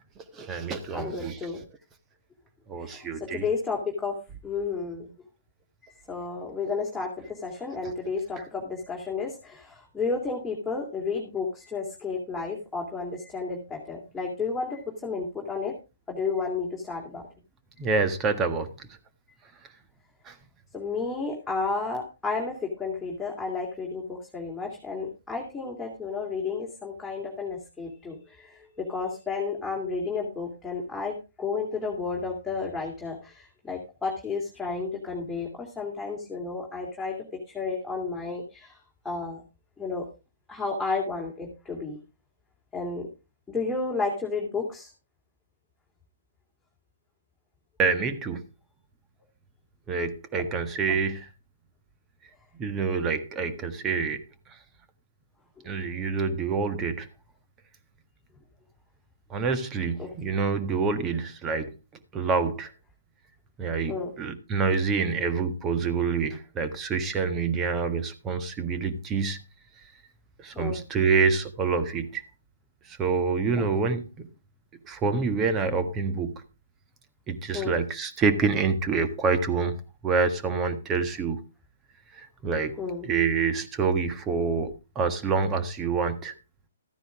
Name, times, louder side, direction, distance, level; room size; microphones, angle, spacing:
voice 1, 0.3-1.4 2.7-3.4 7.8-7.9 8.4-8.5 17.8-18.9 20.3-20.4 47.8-48.4 49.9-51.3 52.6-54.2 55.6-57.1 59.3-61.7 62.1-62.7 63.6-69.4 70.4-72.2 72.9-74.3 74.9-76.3 77.3-79.8 80.0-81.4 82.1-82.8 83.0-86.3, right 5 dB, 20° right, 1.5 m, -27 dB
voice 2, 0.9-1.6 2.8-4.1 4.4-5.1 6.1-15.7 16.1-17.2 20.7-37.1 37.5-38.8 39.0-39.4 39.8-40.0 40.5-42.0 42.7-43.1 43.5-44.9 50.9-51.0 60.0-60.1 63.9-64.1 70.5-70.8 73.5-73.7 77.5-77.8 82.8-83.1, left 4 dB, 5° left, 2.8 m, -32 dB
14.0 x 9.8 x 3.6 m
hypercardioid pair, 135°, 0 cm